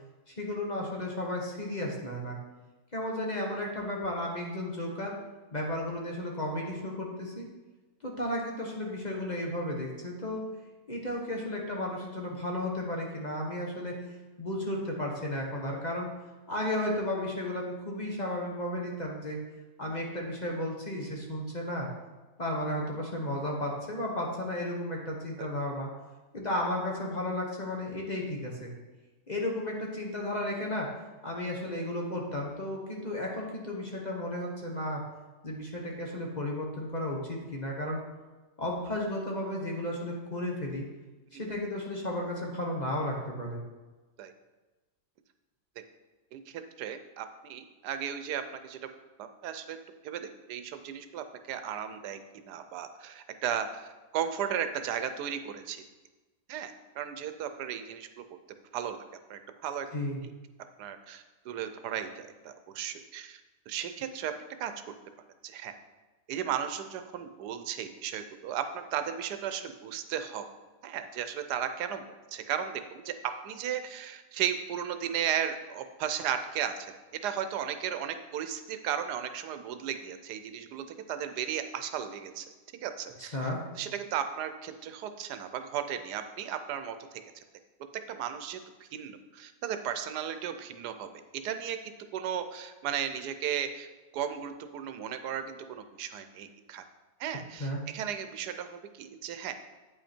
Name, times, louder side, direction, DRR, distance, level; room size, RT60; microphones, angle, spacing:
voice 1, 0.3-2.4 2.9-5.1 5.5-7.5 8.0-10.5 10.9-13.9 14.4-16.1 16.5-19.4 19.8-21.9 22.4-25.9 26.3-28.7 29.3-30.9 31.2-35.0 35.4-38.0 38.6-40.8 41.3-43.6 59.9-60.2 83.2-83.6 97.6-97.8, left 1 dB, 30° left, -1 dB, 1.1 m, -33 dB
voice 2, 46.3-48.8 49.2-49.8 50.0-52.2 52.5-55.8 56.5-58.2 58.7-59.0 59.3-59.9 60.8-63.4 63.7-64.3 64.6-64.7 65.4-65.7 66.3-70.4 70.8-72.0 72.3-76.9 77.2-82.5 82.8-83.5 83.8-87.2 88.1-91.1 91.3-91.8 92.1-93.9 94.1-96.8 97.2-99.5, right 9 dB, 90° right, 9 dB, 1.2 m, -35 dB
8.7 x 5.7 x 4.4 m, 1.2 s
omnidirectional pair, 1.7 m